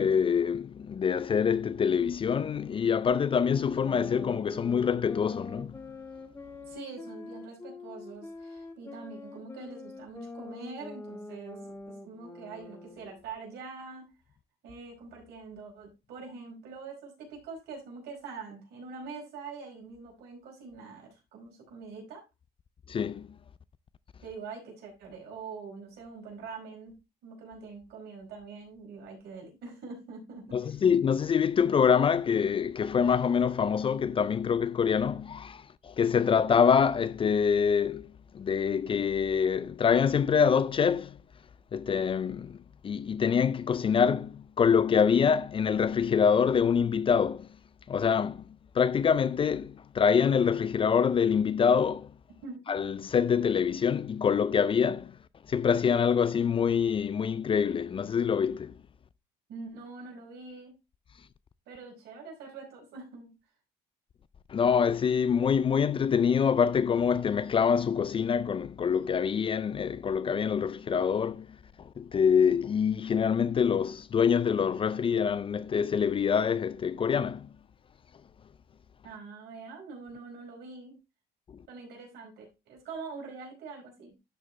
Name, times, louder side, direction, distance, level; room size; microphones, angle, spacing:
voice 1, 0.0-5.8 22.9-23.4 30.5-41.2 41.7-47.5 47.9-52.1 52.7-55.2 55.5-58.8 64.5-77.5 81.5-81.6, left 7 dB, 30° left, 0.4 m, -25 dB
sound 1, 3.3-13.3, left 2 dB, 15° left, 1.4 m, -44 dB
voice 2, 6.6-14.1 14.6-22.2 24.2-30.6 52.4-52.8 59.5-60.7 61.7-63.3 79.0-81.0 81.7-84.2, right 4 dB, 75° right, 4.9 m, -44 dB
12.5 x 5.0 x 3.2 m
cardioid pair, 110°, 17 cm